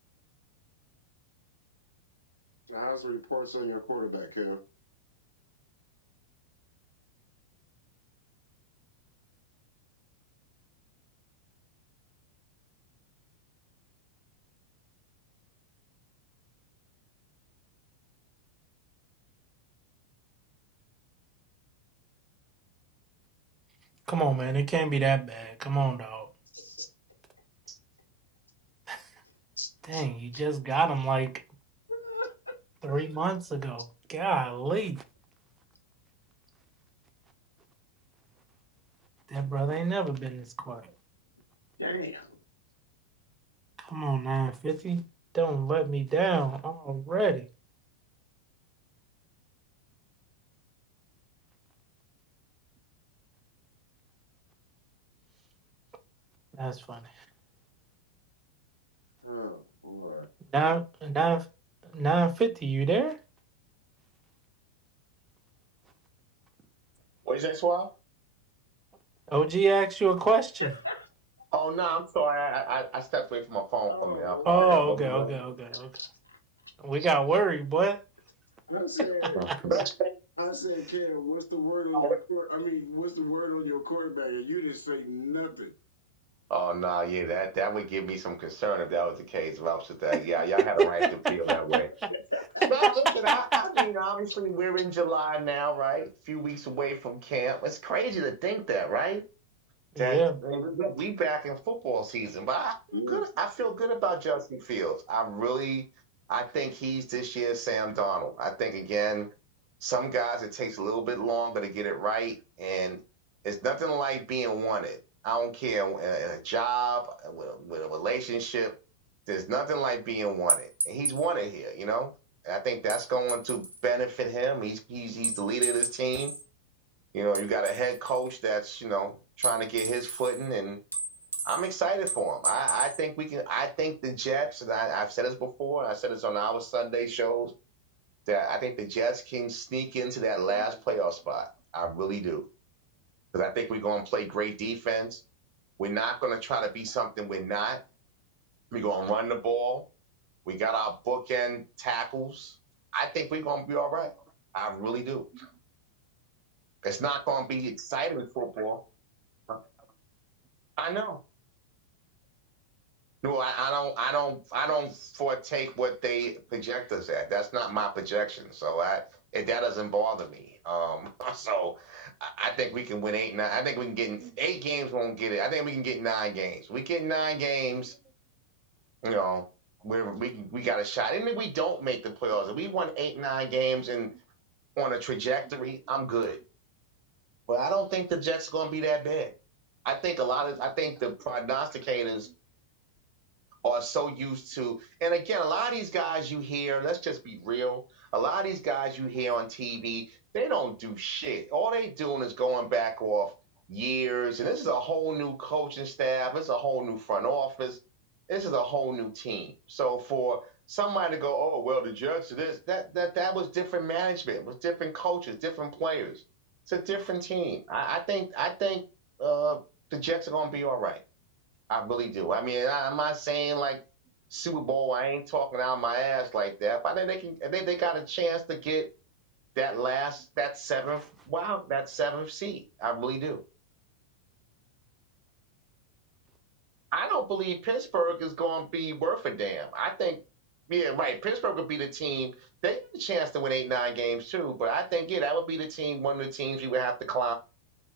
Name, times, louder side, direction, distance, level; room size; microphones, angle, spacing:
voice 1, 2.7-4.6 26.5-26.9 29.6-30.1 30.3-30.4 31.9-32.5 41.8-42.3 59.2-60.3 70.6-71.1 73.9-74.8 75.9-76.1 78.7-79.4 80.4-85.7 92.3-92.7 93.4-93.5 102.9-103.2, left 1 dB, 85° left, 0.4 m, -32 dB
voice 2, 24.1-26.3 28.9-29.0 29.9-31.4 32.8-35.0 39.3-40.8 43.8-45.1 45.3-47.5 56.6-57.0 60.5-61.4 61.9-63.2 69.3-70.7 74.5-75.9 76.8-78.0 79.2-79.6 90.1-90.2 90.8-91.8 93.3-93.9 100.0-100.4, right 4 dB, 20° right, 0.4 m, -27 dB
voice 3, 67.3-67.9 71.5-75.3 79.3-80.1 81.9-82.1 86.5-91.0 91.3-91.9 92.7-99.2 100.0-105.9 106.3-109.3 109.8-113.0 113.4-115.0 115.2-118.8 119.3-122.1 122.4-126.3 127.1-130.8 131.4-137.5 138.3-142.4 143.3-145.2 145.8-147.8 148.7-149.8 150.5-152.5 152.9-154.1 154.5-155.5 156.8-158.8 159.5-159.6 160.8-161.2 163.2-169.0 169.3-177.9 179.0-179.5 179.8-184.1 184.8-186.4 187.5-189.3 189.8-192.3 193.6-197.8 198.1-203.3 203.7-207.8 208.3-216.2 216.7-218.8 219.2-219.6 219.9-221.0 221.7-223.8 224.3-228.9 229.6-233.4 236.9-240.2 240.7-242.3 242.6-247.3, right 5 dB, 45° right, 0.7 m, -30 dB
sound 1, 120.5-121.3 122.9-123.8 125.2-126.4 127.3-128.3 129.4-130.5 130.9-131.7 132.1-133.0, right 4 dB, 80° right, 0.4 m, -31 dB
2.7 x 2.0 x 2.9 m
figure-of-eight pair, 90°, 0 cm